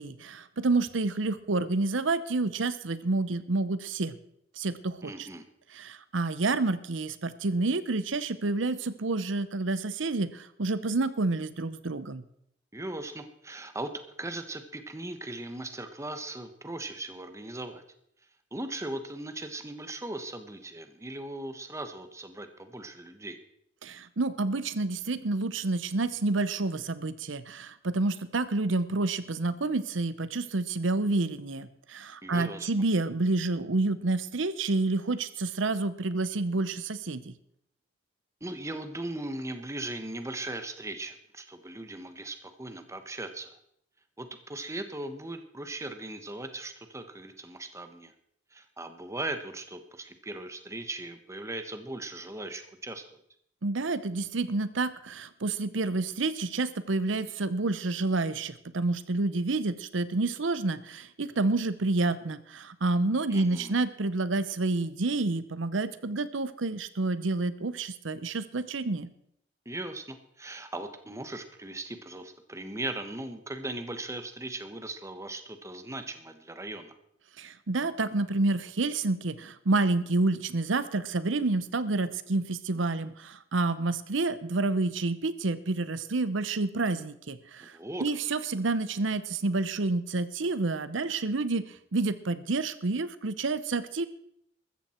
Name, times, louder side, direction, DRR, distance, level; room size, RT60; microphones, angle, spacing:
voice 1, 0.0-4.2 4.6-5.3 5.7-12.2 23.8-37.3 53.6-69.1 77.4-94.1, right 3 dB, 90° right, 14 dB, 0.8 m, -29 dB
voice 2, 5.0-5.4 12.7-13.9 14.2-17.8 18.5-23.4 32.2-32.7 38.4-43.5 44.2-48.1 48.5-53.2 63.3-63.7 69.6-76.9 87.6-88.0, right 2 dB, 15° right, 8 dB, 1.2 m, -38 dB
14.5 x 14.0 x 4.4 m, 0.72 s
head